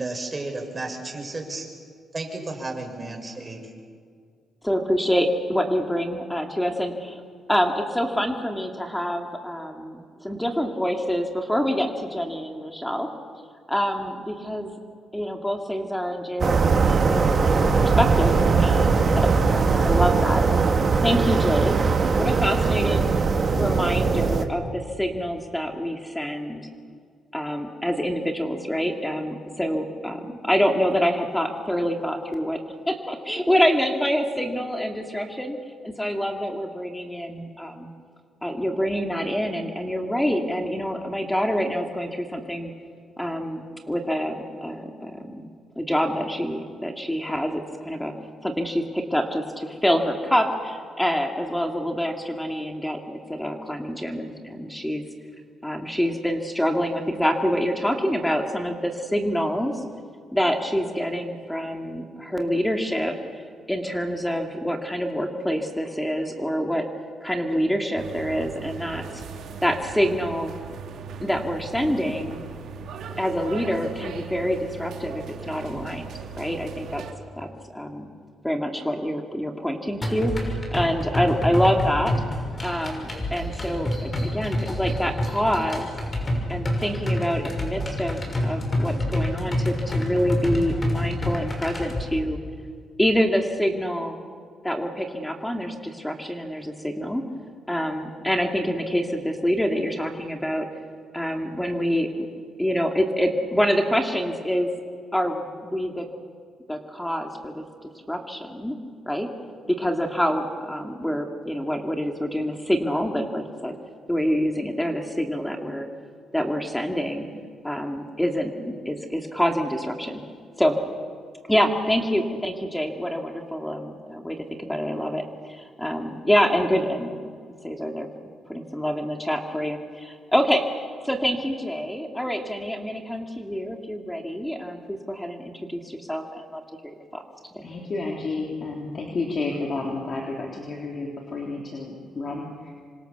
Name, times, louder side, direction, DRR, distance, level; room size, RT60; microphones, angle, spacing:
voice 1, 0.0-1.7 2.1-3.6, right 2 dB, 25° right, 3 dB, 5.9 m, -32 dB
voice 2, 4.6-7.2 7.5-13.1 13.7-14.8 15.1-20.7 21.0-21.8 22.2-23.2 23.6-26.7 27.3-32.6 32.9-35.6 35.8-37.9 38.4-42.7 43.2-45.4 45.8-48.1 48.4-55.0 55.6-59.8 60.3-63.1 63.7-66.9 67.2-69.0 69.6-70.5 71.2-72.4 73.2-76.0 76.3-77.0 77.3-78.1 78.4-82.1 82.6-85.9 86.5-92.4 93.0-94.2 94.6-97.2 97.7-100.7 101.1-102.1 102.6-104.7 105.1-106.1 106.7-108.7 109.1-109.3 109.7-113.7 114.1-115.9 116.3-117.3 117.6-120.2 120.6-120.8 121.5-127.1 127.6-128.1 128.5-130.6 131.0-137.2 137.5-137.7, equal, 5° left, 4 dB, 2.6 m, -26 dB
sound 1, 16.4-24.4, right 4 dB, 45° right, 2.1 m, -20 dB
sound 2, 68.0-77.1, right 5 dB, 75° right, 2.7 m, -38 dB
sound 3, 80.0-92.0, left 1 dB, 30° left, 6.5 m, -27 dB
voice 3, 137.6-142.7, left 3 dB, 45° left, 0 dB, 3.7 m, -31 dB
27.5 x 25.0 x 7.0 m, 2.1 s
cardioid pair, 85°, 0 cm